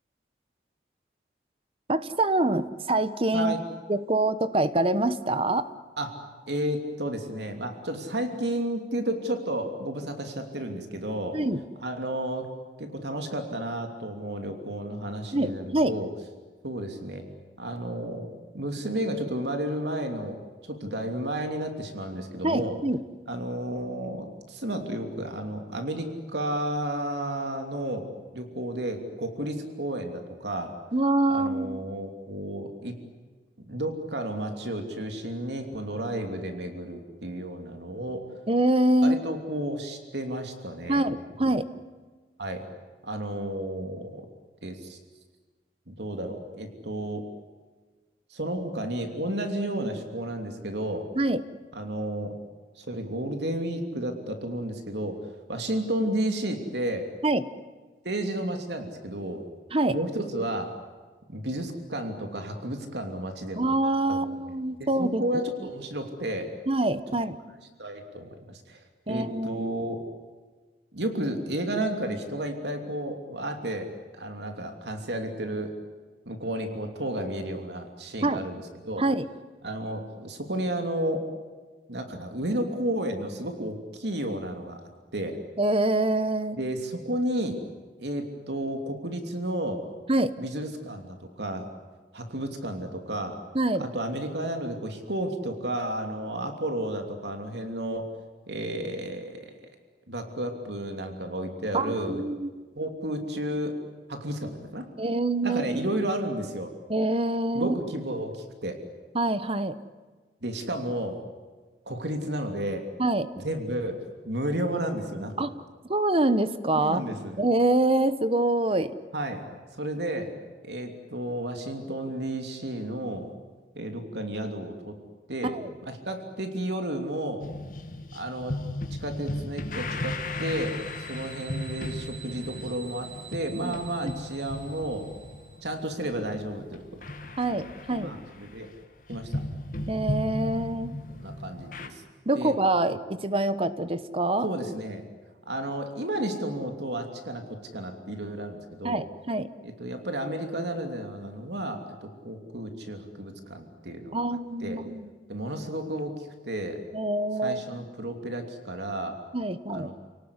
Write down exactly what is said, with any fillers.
脇さん、最近はい。旅行とか行かれました？あ、えーっとですね、まあ、ちょっと最近っていうと、ちょっとご無沙汰しちゃってるんですけど、はい。あの、結構楽しかったなと思う旅行の話はい。でやるはい。と、そうですね、あの、娘がちょっと生まれる前の、ちょっとだいぶ前になってしまうんですけどはい。も、はい。あの、妻とよく、あの、アメリカの旅行で国立公園だとか、ああの、こういどっかの街を中心にこうドライブで巡るっていうようなのを、ー、えー、割とこうしてましたね。はい。はい。はい。あのーです。どうだろう。えっと、その他に同じような趣向なんですけど、はい。あのーそれゴールデンウィークだったと思うんですけど、ワシントン ディーシー ってはい。政治の街なんですけど、はい。もう一つは美術館とか博物館の街でもあるああ、んですね。で、そこそうです。がちょっと面白くて、はい。ちょっとおはい。話ししたいと思います。ええっー、と、よく映画なんかで人がいっぱいこう、わーって、あの、なんか歓声上げてる、向こうにこう、塔が見えるようなシーンはい。があるんですけど、はい。あの、そこにあの、なんかな、上野公園のすごく大きいようなのがあって、えー、で、そこに、えーっと、国立のはい。美術館だとか、博物館だとか、はい。あとアメリカなのでこう飛行機とか、あの、アポロだとか、あの辺の、えーバックアップなんかが置いてあある航空宇博物館だったかな。ー、なんかね、いろいろあるんですよ。えすごくー、規模が大きくて。はい。はい。で、しかも、国立なので、はい。全部無料なんですよ、なんと。あ、そうなんですか？そうなんです。えー、すごい。はい。それで、えーっと、ワシントン ディーシー の、えーどっかに宿を取って、まあ、比較的夜も、あの、地下鉄の駅が近くて、その辺で食事どころもあって、まあまあ治安もちゃんとしてれば大丈夫ということで、はい。はい。まあ、それで来ました。えー、こんな感じです。どこで、が一番良かったですそうか？ですね。あの、今にして思うと、あっちかな、こっちかなっていろいろあるんですけど、はい。はい。えっと、やっぱりアメリカならではなのは、えっと、航空宇宙博物館っていうのあがあって、ー、で、ものすごく大きくて、え最初ー、のプロペラ機から、はい。はあの、い。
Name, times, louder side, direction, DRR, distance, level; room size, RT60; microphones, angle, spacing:
voice 1, 1.9-3.5 3.9-5.7 11.3-11.6 15.3-15.9 22.4-23.0 30.9-31.8 38.5-39.2 40.9-41.6 51.1-51.4 57.2-57.4 59.7-59.9 63.6-65.4 66.7-67.4 69.1-69.6 78.2-78.4 79.0-79.3 85.6-86.6 90.1-90.3 93.5-93.8 101.7-102.5 105.0-105.9 106.9-107.7 109.1-109.8 113.0-113.3 115.4-115.5 115.9-117.0 117.4-118.9 125.4-125.7 133.6-133.8 134.0-134.1 137.4-138.1 139.9-141.0 142.3-144.5 148.8-149.5 154.1-155.1 156.9-157.6 159.3-159.9, right 2 dB, 30° right, 13 dB, 1.1 m, -25 dB
voice 2, 6.5-11.4 11.8-12.5 12.8-16.1 16.6-17.2 17.6-20.4 20.6-22.8 23.3-28.1 28.3-30.7 31.3-33.0 33.7-38.2 39.0-41.1 42.4-42.7 43.0-44.3 44.6-45.0 45.9-47.3 48.3-51.1 51.7-52.4 52.8-55.2 55.5-57.1 58.0-59.4 59.9-60.7 61.3-63.7 64.1-66.5 67.8-70.0 70.9-75.7 76.3-79.0 79.6-81.3 81.9-84.8 85.1-85.4 86.6-87.6 88.0-89.8 90.4-91.7 92.1-93.4 93.8-98.1 98.5-99.5 100.1-102.2 102.7-103.8 104.1-104.9 105.4-106.7 107.5-108.8 110.4-111.2 111.9-112.9 113.4-114.0 114.2-115.4 116.7-117.4 119.1-119.4 119.7-120.3 120.6-123.3 123.7-124.9 125.3-127.4 128.1-128.6 129.0-135.1 135.6-137.3 137.6-138.7 139.1-139.4 141.1-142.0 142.3-142.5 142.9-143.0 144.4-145.0 145.5-149.0 149.6-154.2 154.6-154.8 155.3-156.8 157.4-159.2 159.7-159.9, right 1 dB, 75° right, 5 dB, 3.0 m, -32 dB
sound 1, 127.4-138.8 139.1-141.9, left 1 dB, 50° left, 2.2 m, -36 dB
sound 2, 130.0-135.9, right 7 dB, 50° right, 4.1 m, -48 dB
29.5 x 18.5 x 9.8 m, 1.4 s
head